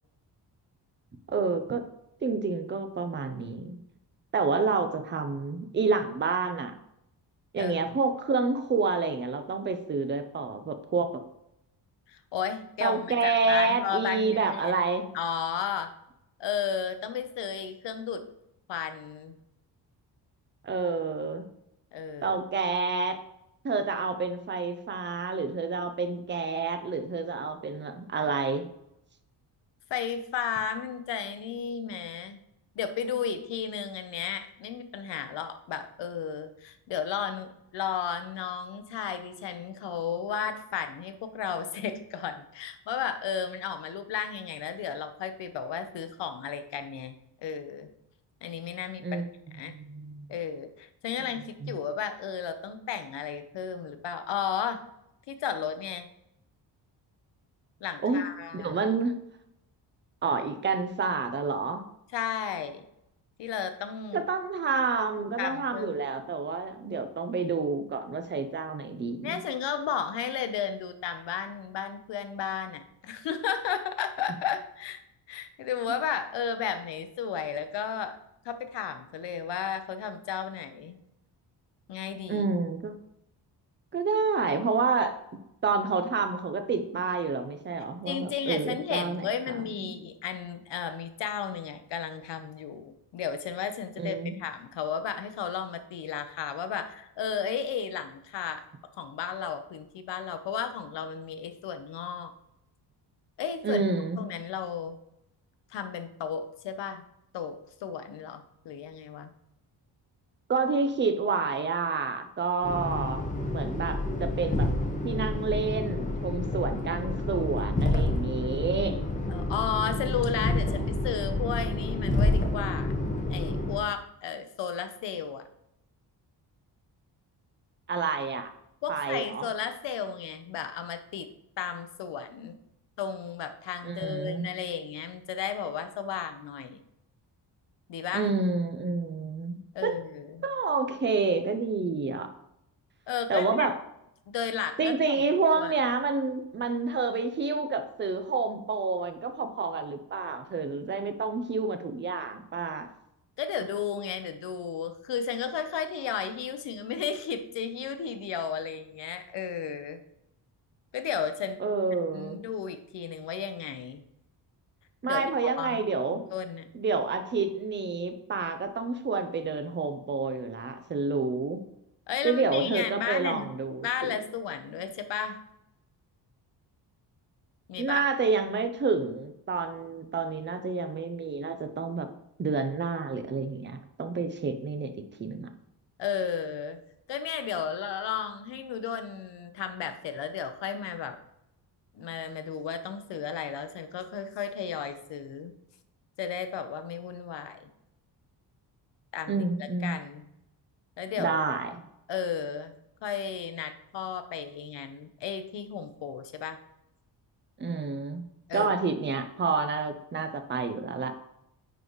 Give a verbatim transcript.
เออก็จริงๆก็ประมาณนี้แต่ว่าเราจะทำอีหลังบ้านอะอย่างเงี้ยเออพวกเครื่องครัวอะไรอย่างเงี้ยเราต้องไปซื้อด้วยเปล่าแบบพวกแบบโอ๊ยแกเอามาเตาแก๊จากร้านสอีแบงนี่แบบอะไรอ๋อเออต้องไปซื้อไอ้เครื่องดูดควันเออเอเตาอแก๊สเธอจะเอาเป็นไฟฟ้าหรือเธอจะเอาเป็นแก๊สหรือเธอจะเอาเป็นอะไรไฟฟ้ามันใจนี่แหมเดี๋ยวไปดูอีกทีนึงอันเนี้ยไม่มีปัญหาหรอกแบบเออเดี๋ยวรอรอน้องชายดิฉันเขาวาดฝันให้พวกเราเสร็จก่อนว่าแบบเออมันออกมารูปร่างยังไงแล้วเดี๋ยวเราค่อยไปแบบว่าซื้อของอะไรกันเนี่ยเอออันนี้ไม่น่ามีอืปัญหามเออฉันกำลังคิดอยู่ว่าแบบเออเราต้องแต่งอะไรเพิ่มหรือเปล่าอ๋อที่จอดรถเนี่ยหลังโอ้คา เดี๋ยวมันอ๋ออีกกันศาสตร์อะเหรอ ใช่ที่เราต้องก็ต้องทำก็ต้องทำเพิ่ทำอยู่แล้วมแต่ว่าเดี๋ยวต้องไปดูก่อนว่าใช้เจ้าไหนดีเนี่ยฉันก็บอกให้เลยเดินดูตามบ้านบ้านเพื่อนบ้านอ่ะดูว่าแบบเออแบบไหนสวยแล้วก็เข้าไปถามเขาเลยว่าเขาทำเจ้าไหนง่ายดีอืมก็ก็ได้เพราะว่าตอนเขาทำเขาก็ติดป้ายอยู่แล้วไม่ใช่เหรอจว่าแบบเออริงๆอ่ะฉันเห็เจ้านไหนทเว้ยมันมีอันเอ่อมีเจ้าหนึ่งอ่ะกำลังทำอยู่เดี๋ยวฉันว่าฉันจะำอืมเลยไปถามเขาว่าแบบให้เขาลองมาตีราคาว่าแบบเออไอ้ไอ้หลังคาของบ้านเราพื้นที่บ้านเราเพราะว่าของเรามันมีไอ้ส่วนงอก เอ้ยอืส่วนตรงนั้มนเราทำเป็นโต๊ะใช่ป่ะโต๊ะสวนเหรอหรือยังไงวะก็ที่คิดไว้อ่ะก็เหมือนแบบจะเป็นแบบที่นั่งเล่นชมสวนกลางสวนอะไรอย่างนี้เอออ๋อฉันรู้แล้วเดี๋ยวฉันไปซื้อพวกไอ้นี่มันด้วยดีกว่าไอ้พวกเอ่อโซลาร์เซลล์อะอะไรอ่ะไฟพวกไฟเหรอโซลาร์เซลล์ไงแบบเอามาติดตามสวนตรงแบบทางอืเดินอะไรมอย่างเงี้ยมันจะได้แบบว่าสว่างหน่อยดีป่ะอืมอืม เออก็โอเคก็ดีอ่ะเออก็เนี่ยแต่ว่าแบบโดยหลักจก็สริงๆไอ้พองตัว วกเนี้ยมันมันเธอไปหิ้วกับซื้อโฮมโปรมันก็พอๆกันหรือเปล่าเธอจะได้ไม่ต้องหิ้วมาทุกอย่างป่ะก็เดี๋ยวดูไงเดี๋ยวดูคือฉันก็ค่อยๆทยอยหิ้วฉันก็ไม่ได้คิดจะหิ้วทีเดียวอะไรอย่างเงี้ยเออก็เดี๋ยวฉันเฉันออดูอีกทีหนึ่งว่ายังไงไม่เดี๋ยวรอเพราะยังไงเดี๋ยวต้นน่ะเดี๋ยวอาทิตย์นี้ปาก็ต้องชวนไปเดินโฮมโปรอยู่ละฉันรู้เอ้ยแล้วมันมีก็เดี๋ยวเธอก็ไปงานบ้านเนี่ยลองดูสิบ้านและสวนด้วยใช่ปะมีปะน่าจะยังไม่ถึงตอนตอนนี้น่าจะยังไม่มีน่าจะต้องแบบเดือนหน้าหรืออะไรอย่างเงี้ยต้องไปเช็คในเน็ตอีกทีหนึ่งอ่ะ เออก็เนี่ยเดี๋ยวลองให้หนูโดนทำแบบเสร็จแล้วเดี๋ยวค่อยมาแบบมามาดูว่าต้องซื้ออะไรแล้วฉันก็ค่อยๆทยอยซื้อจะได้แบบว่าไม่วุ่นวาย ตามนี้อืมอืมละกันแล้วเดี๋ยวได้เออค่อยนัดพ่อไปงั้นเอ้ยที่โฮมโปรใช่ป่ะอืมก็อาทิเออตย์เนี้ยพอน่าน่าจะไปอยู่แล้วล่ะ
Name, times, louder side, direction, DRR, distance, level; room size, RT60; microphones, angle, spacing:
voice 1, 1.3-1.8 2.2-3.8 4.3-6.7 7.5-11.1 12.8-15.1 20.6-21.5 22.2-23.2 23.6-28.7 49.0-49.3 49.6-50.3 51.6-51.8 58.0-59.1 60.2-61.8 64.1-69.4 82.3-82.9 83.9-85.1 85.6-89.9 94.0-94.3 103.6-104.2 110.5-113.2 113.5-114.7 115.0-119.0 127.9-128.5 128.9-129.5 133.8-134.4 138.1-140.0 140.4-142.3 143.3-143.7 144.8-152.9 161.6-162.4 165.0-166.2 166.7-171.6 172.2-174.1 177.8-182.1 182.4-184.9 185.2-185.5 199.3-200.0 201.2-201.8 207.6-208.2 208.5-211.1, right 4 dB, 25° right, 8 dB, 0.6 m, -29 dB
voice 2, 12.1-14.8 15.1-15.9 16.4-18.2 18.7-19.4 21.9-22.4 29.9-32.4 32.8-47.2 47.4-47.9 48.4-49.2 49.5-49.7 50.3-54.8 55.3-56.1 57.8-58.8 62.1-62.8 63.4-64.2 65.4-65.9 69.2-75.0 75.3-78.2 78.4-81.0 81.9-82.5 88.1-98.6 98.9-102.3 103.4-103.8 104.2-105.0 105.7-107.0 107.3-109.3 119.3-122.9 123.3-125.5 128.8-131.3 131.6-132.5 133.0-136.8 137.9-138.3 139.7-140.4 143.1-143.7 144.3-145.2 145.6-145.7 153.4-160.0 160.9-161.6 162.1-164.0 165.1-165.3 165.6-166.7 172.1-173.5 173.8-175.4 177.7-178.0 186.0-186.8 187.1-191.2 191.9-195.5 196.2-197.7 199.1-200.3 201.0-201.4 202.1-202.8 203.0-206.6 208.5-208.7, left 8 dB, 75° left, 9 dB, 0.8 m, -33 dB
sound 1, 112.6-123.8, left 2 dB, 20° left, 0.8 m, -29 dB
10.0 x 4.1 x 3.1 m, 0.79 s
cardioid pair, 150°, 43 cm